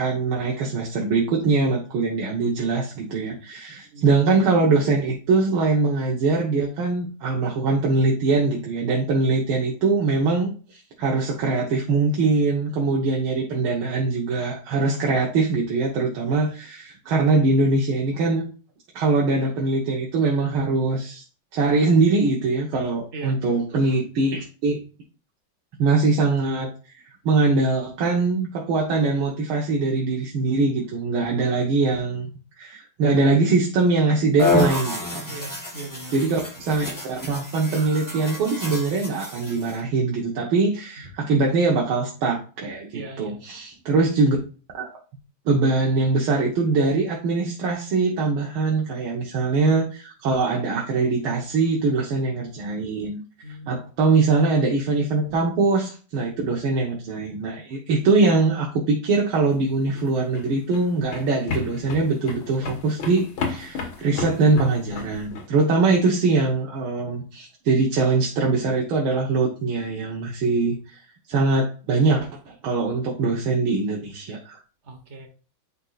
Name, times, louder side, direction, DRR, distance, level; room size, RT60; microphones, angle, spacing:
voice 1, 0.0-18.5 19.0-21.2 21.5-24.8 25.8-26.7 27.3-32.3 32.6-35.4 36.1-44.4 44.7-45.0 45.5-53.2 53.7-70.8 71.3-74.6, right 3 dB, 80° right, -2 dB, 1.9 m, -22 dB
sound 1, 34.4-39.8, left 1 dB, 10° left, 1.3 m, -28 dB
voice 2, 35.3-36.4 41.0-41.1 42.9-43.4 53.4-53.8 74.8-75.3, right 2 dB, 40° right, 4 dB, 1.4 m, -39 dB
sound 2, 59.8-65.5, left 4 dB, 80° left, 2.1 m, -32 dB
9.6 x 4.5 x 2.4 m, 0.36 s
omnidirectional pair, 2.3 m